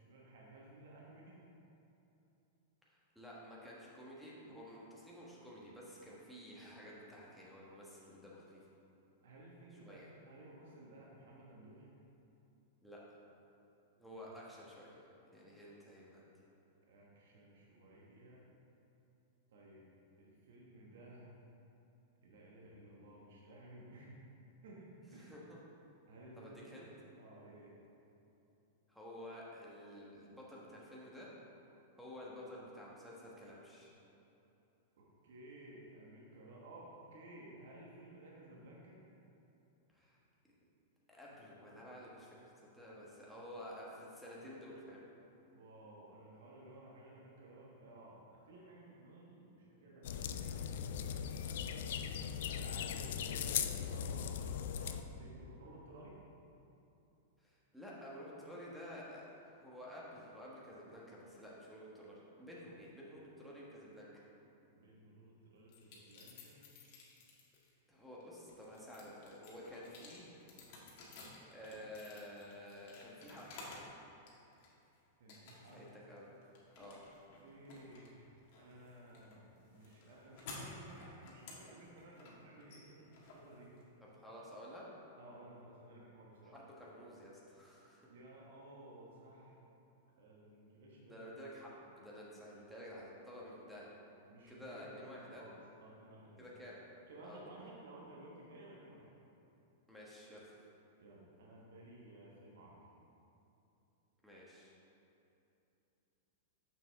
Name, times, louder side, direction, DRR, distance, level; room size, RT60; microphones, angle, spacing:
voice 1, 0.0-1.4 9.2-11.9 14.3-14.4 16.9-18.5 19.5-19.8 20.2-21.3 22.2-24.2 24.6-25.3 26.1-26.7 27.2-27.7 35.0-39.0 45.5-52.0 52.4-56.2 64.7-66.7 75.2-75.9 77.4-78.2 78.6-83.8 85.2-86.6 88.1-89.6 90.2-91.2 94.3-96.5 97.1-99.1 101.0-102.8, right 1 dB, 75° right, -4 dB, 1.3 m, -56 dB
voice 2, 2.9-8.7 9.7-10.1 12.8-13.0 14.0-15.0 15.3-16.2 25.1-25.6 26.4-26.9 28.9-31.3 31.9-33.9 39.9-40.2 41.1-45.0 57.4-64.1 67.9-70.2 71.5-73.7 75.5-76.3 76.8-77.0 84.0-84.9 86.4-88.1 91.1-93.9 94.5-95.4 96.4-96.8 97.2-97.6 99.9-100.6 104.2-104.7, equal, ahead, -6 dB, 1.2 m, -51 dB
sound 1, 50.0-55.0, left 8 dB, 70° left, 0.4 m, -39 dB
sound 2, 65.7-67.7 68.2-73.9 74.3-74.9 75.3-75.9 76.2-84.1, left 2 dB, 55° left, 1.4 m, -54 dB
6.9 x 5.9 x 3.5 m, 2.9 s
hypercardioid pair, 135°, 0 cm